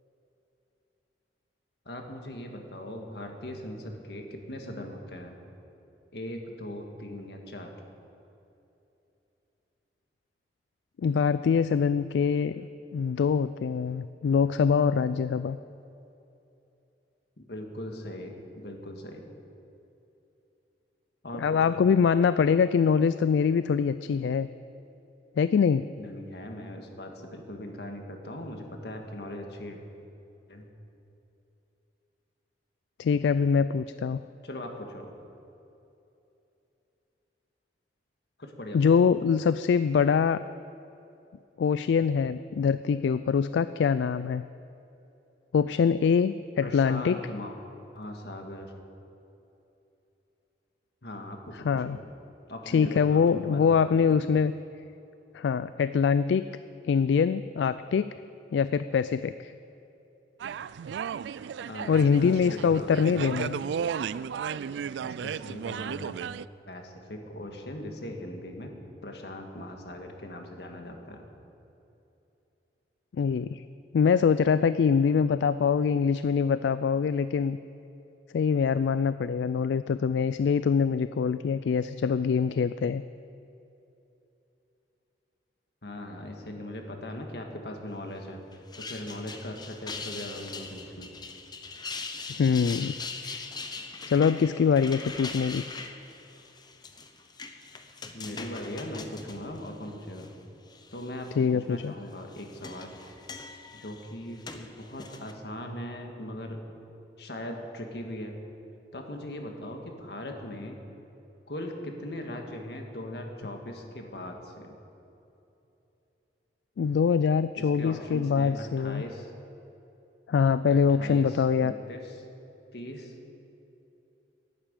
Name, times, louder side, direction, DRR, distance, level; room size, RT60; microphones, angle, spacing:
voice 1, 1.9-5.4 6.1-7.7 17.4-19.2 21.2-21.8 26.0-29.8 30.5-30.7 34.4-35.1 38.4-38.8 46.6-47.5 47.9-48.8 51.0-52.0 52.5-54.3 61.7-63.2 65.0-66.2 66.7-68.7 69.0-71.2 85.8-88.4 88.8-91.1 98.1-100.4 100.9-102.9 103.7-106.6 107.2-108.4 108.9-110.8 111.5-114.8 117.6-119.3 120.7-122.3 122.7-123.1, left 1 dB, 70° left, 3 dB, 1.8 m, -39 dB
voice 2, 11.0-12.7 12.9-15.6 21.4-24.5 25.4-25.9 33.0-34.2 38.7-40.4 41.6-44.4 45.5-47.2 51.6-52.0 52.7-54.5 55.3-56.4 56.8-58.1 58.5-59.5 61.9-63.6 73.2-73.6 73.9-77.6 78.3-83.0 92.4-93.0 93.2-93.5 94.1-95.7 101.4-101.9 116.8-119.0 120.3-121.7, left 6 dB, 85° left, 13 dB, 0.3 m, -24 dB
sound 1, 60.4-66.4, right 7 dB, 85° right, 0.3 m, -34 dB
sound 2, 88.5-100.3 100.7-101.3 102.1-105.3, left 4 dB, 25° left, 0.8 m, -41 dB
12.0 x 8.8 x 9.0 m, 2.9 s
head